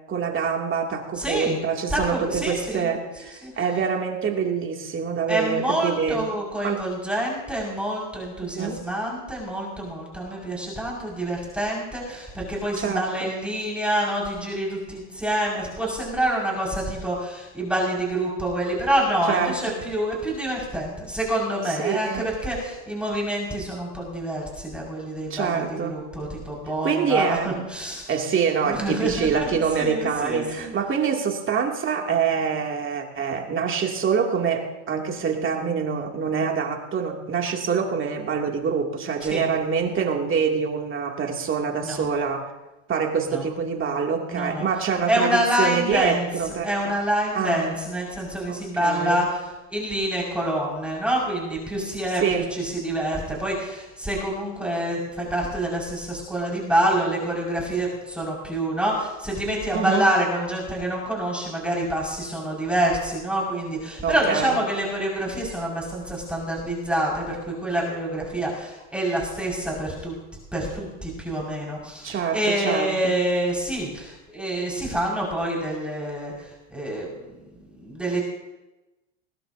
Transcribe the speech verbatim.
con la gamba, tacco punta, ci sono tutte sì, queste, sì. È veramente bellissimo da vedere. È molto coinvolgente, è molto entusiasmante, mm. molto molto, a me piace tanto, è divertente, perché poi certo. si balla in linea, no? Ti giri tutti insieme, può sembrare una cosa tipo i balli di gruppo quelli, però no, certo. invece è più, è più divertente, secondo me, sì. anche perché i movimenti sono un po' diversi da quelli dei certo. balli di gruppo, tipo bomba. Quindi è, eh sì, no, tipici latinoamericani, sì, sì, sì. ma quindi in sostanza è, è, nasce solo come, anche se il termine no, non è adatto, no, nasce solo come ballo di gruppo, cioè sì. generalmente non vedi una persona da no. sola fare questo no. tipo di ballo, ok, no, no. ma c'è una tradizione dietro. Perché... È una line ah. dance, nel senso che si okay. balla in linee e colonne, no? Quindi più si è, sì. più ci si diverte. Poi se comunque fai parte della stessa scuola di ballo, le coreografie sono più, no? Se ti metti a ballare con gente che non conosci, magari i passi sono diversi, no? Quindi, okay. però diciamo che le coreografie sono abbastanza standardizzate, per cui quella coreografia è la stessa per tutti, per tutti più o meno. Certo, e, certo. Sì, e si fanno poi delle... Eh, delle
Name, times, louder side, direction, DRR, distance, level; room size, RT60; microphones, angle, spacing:
voice 1, 0.1-6.2 6.6-6.8 8.4-8.8 12.8-13.0 19.3-19.6 21.7-22.2 25.3-26.0 26.8-27.7 28.1-42.4 42.9-46.9 47.3-47.8 48.5-49.2 52.1-52.5 59.7-60.1 64.0-64.6 72.0-73.1, right 6 dB, 30° right, 1 dB, 2.7 m, -25 dB
voice 2, 1.2-1.7 1.9-2.9 3.4-3.5 5.3-28.2 28.6-30.7 39.3-39.4 41.8-42.1 43.3-43.4 44.3-44.7 45.1-46.3 46.6-49.4 49.7-52.2 52.5-70.1 70.5-77.4 77.8-78.2, right 1 dB, 5° right, -3 dB, 5.7 m, -27 dB
20.5 x 20.5 x 2.8 m, 1.0 s
hypercardioid pair, 105°, 40 cm